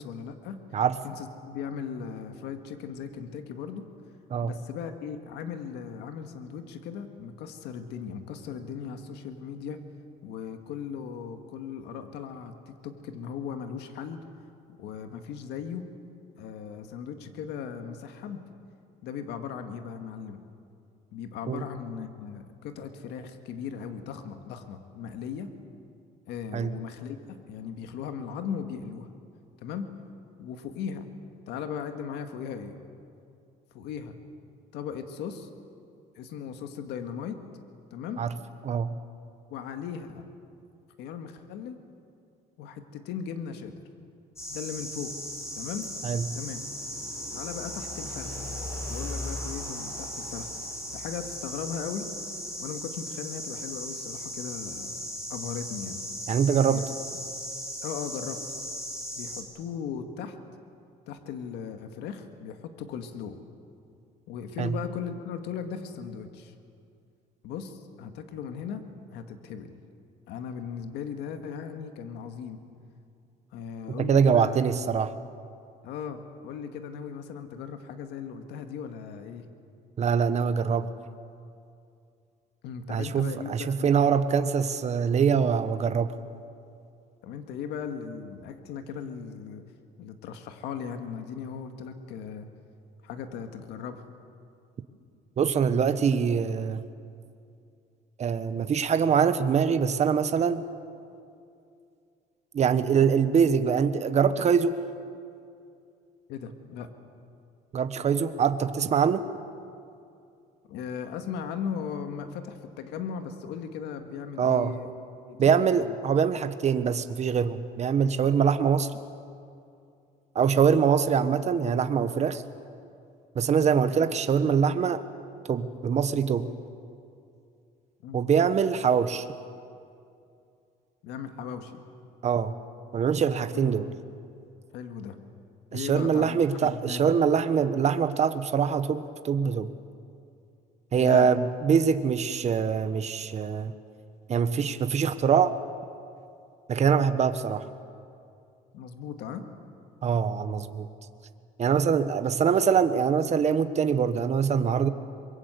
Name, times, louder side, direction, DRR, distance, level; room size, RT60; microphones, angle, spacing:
voice 1, 0.0-0.6 1.0-3.9 4.4-9.8 10.2-14.2 14.8-15.9 16.4-18.4 19.0-20.4 21.1-25.5 26.3-29.1 29.6-29.9 30.4-31.1 31.5-32.8 33.7-34.2 34.7-35.5 36.2-37.4 37.9-38.2 39.5-40.2 41.0-41.8 42.6-43.8 44.5-45.2 45.6-45.9 46.3-46.7 47.3-48.4 48.9-50.5 50.9-52.1 52.6-55.0 55.3-56.0 56.7-56.8 57.8-58.4 59.2-60.4 61.1-63.4 64.3-66.5 67.4-68.9 69.1-69.7 70.3-72.6 73.5-74.6 75.8-79.5 82.6-84.1 87.2-89.6 90.0-92.5 93.0-94.0 106.3-106.9 110.7-114.9 115.3-115.9 128.0-128.2 131.0-131.8 133.5-133.9 134.7-135.2 135.7-137.1 141.0-141.3 148.7-149.5, left 7 dB, 85° left, 7 dB, 1.9 m, -37 dB
voice 2, 38.6-38.9 46.0-46.3 56.3-56.8 64.6-64.8 74.1-75.1 80.0-80.9 82.9-86.1 95.4-96.8 98.2-100.6 102.5-104.8 107.7-109.2 114.4-114.7 115.4-118.9 120.3-122.4 123.3-125.0 125.5-126.5 128.1-129.3 132.2-132.5 132.9-133.9 135.7-139.7 140.9-143.7 144.3-145.5 146.7-147.6 150.0-150.9 151.6-154.9, right 7 dB, 40° right, 11 dB, 1.2 m, -24 dB
sound 1, 44.4-59.4, equal, 15° left, 6.1 m, -37 dB
24.5 x 22.0 x 8.2 m, 2.5 s
cardioid pair, 110°, 17 cm